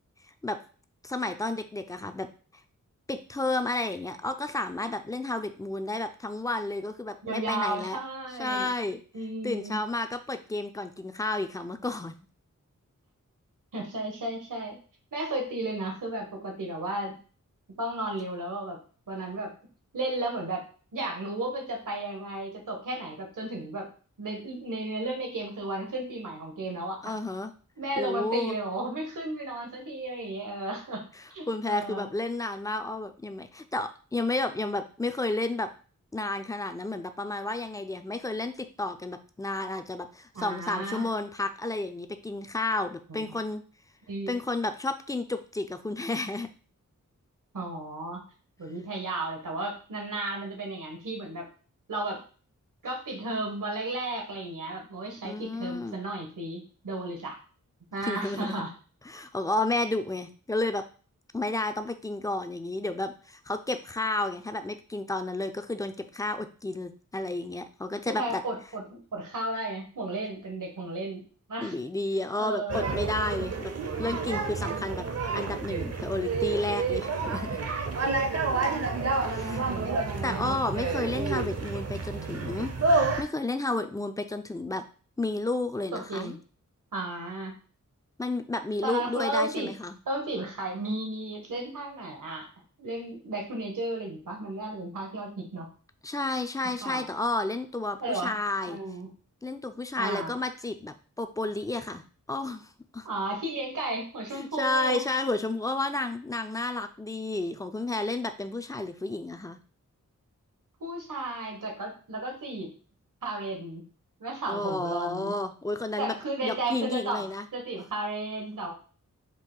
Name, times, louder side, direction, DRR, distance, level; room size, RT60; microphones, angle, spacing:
voice 1, 1.0-2.3 3.1-8.0 8.4-9.0 9.4-12.2 27.0-27.5 28.0-28.6 31.5-35.7 36.1-43.6 44.3-46.5 55.2-56.0 58.0-58.6 59.1-60.9 61.3-68.4 71.6-73.7 74.0-75.1 75.3-77.6 79.3-79.6 80.2-82.7 83.2-84.8 85.2-86.4 88.2-90.0 96.0-98.8 99.4-103.1 104.3-109.6 114.5-116.1 116.4-117.5, left 2 dB, 10° left, 8 dB, 0.3 m, -31 dB
voice 2, 7.2-8.7 9.1-9.8 13.7-14.8 15.1-17.2 17.8-18.8 19.1-19.5 19.9-20.7 20.9-23.9 24.2-27.1 27.8-32.1 40.3-41.1 43.1-43.4 44.1-44.3 47.5-48.2 48.6-51.4 51.9-52.2 52.8-57.4 57.9-58.7 68.1-71.2 71.5-71.7 72.4-73.0 79.2-80.6 85.9-86.3 86.9-87.5 88.8-89.7 90.1-92.5 92.8-95.7 96.8-97.0 98.0-98.4 98.6-99.1 100.0-100.3 103.0-105.0 110.8-112.7 113.2-113.8 114.2-115.3 116.0-117.2 117.5-118.7, right 2 dB, 80° right, 2 dB, 1.2 m, -34 dB
sound 1, 72.7-83.2, right 3 dB, 50° right, 0.6 m, -29 dB
4.5 x 2.5 x 3.8 m, 0.40 s
wide cardioid pair, 100°, 31 cm